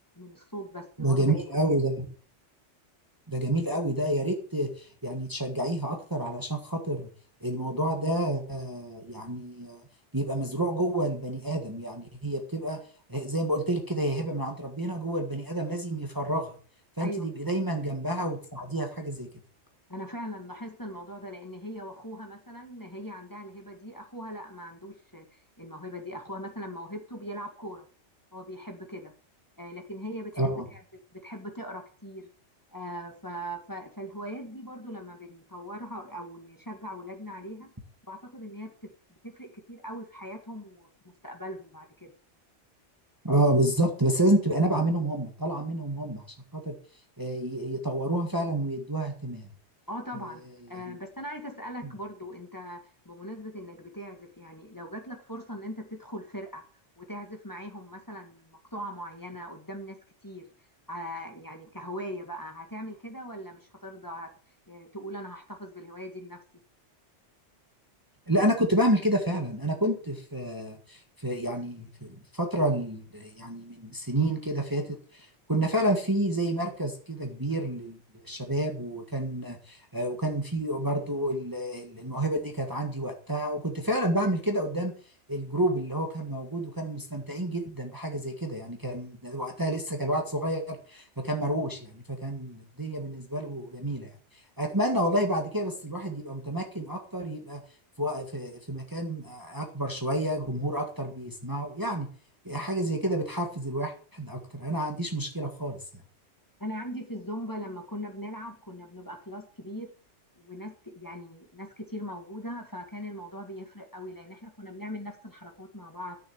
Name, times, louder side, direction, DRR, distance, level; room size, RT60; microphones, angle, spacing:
voice 1, 0.2-1.4 17.0-17.3 19.9-27.9 28.3-29.1 29.6-30.8 31.1-32.3 32.7-37.7 38.1-40.9 41.2-42.1 49.9-56.6 57.0-60.0 60.2-60.5 60.9-64.3 64.7-66.4 106.6-109.9 110.4-116.2, equal, 15° left, 3 dB, 1.9 m, -40 dB
voice 2, 1.0-2.1 3.3-7.1 7.4-9.8 10.1-12.8 13.1-16.6 17.0-19.3 30.4-30.6 43.2-46.2 46.5-46.7 47.2-49.5 50.9-51.0 51.8-51.9 68.3-72.1 72.3-78.0 78.2-84.9 85.3-94.1 94.6-97.6 98.0-102.1 102.5-105.8, right 1 dB, 15° right, 3 dB, 1.7 m, -29 dB
13.0 x 7.0 x 7.1 m, 0.43 s
omnidirectional pair, 1.2 m